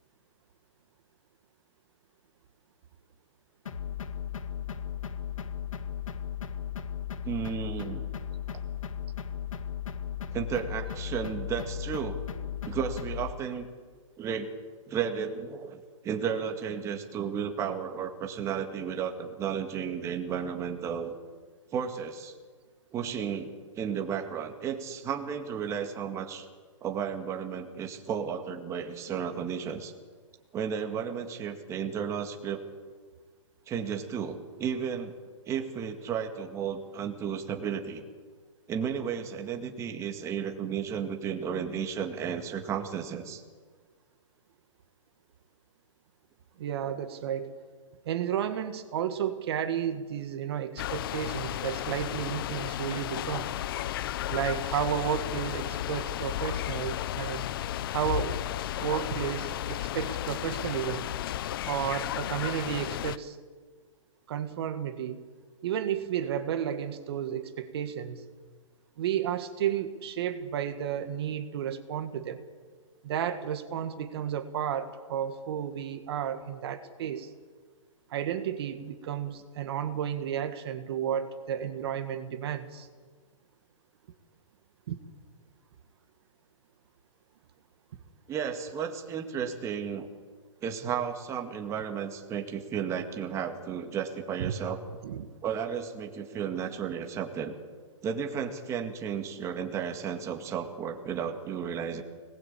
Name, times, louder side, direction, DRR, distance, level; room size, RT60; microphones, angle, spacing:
sound 1, 3.7-13.3, left 9 dB, 80° left, 1.7 m, -36 dB
voice 1, 7.2-8.0 10.3-12.2 12.6-13.7 14.2-14.5 14.9-15.8 16.0-21.1 21.7-22.4 22.9-26.5 26.8-29.9 30.5-32.6 33.7-35.2 35.5-38.0 38.7-43.4 88.3-90.1 90.6-94.8 95.4-97.6 98.0-102.0, right 7 dB, 15° right, 4 dB, 2.0 m, -33 dB
voice 2, 46.6-47.5 48.1-53.5 54.3-57.4 57.9-58.4 58.8-61.1 61.7-63.4 64.3-65.2 65.6-68.2 69.0-72.4 73.0-77.3 78.1-82.9 84.9-85.0 94.4-94.5 95.0-95.3, right 9 dB, 50° right, 9 dB, 1.9 m, -32 dB
sound 2, 50.8-63.2, left 12 dB, 45° left, 0.7 m, -33 dB
25.0 x 20.0 x 8.6 m, 1.5 s
hypercardioid pair, 150°, 17 cm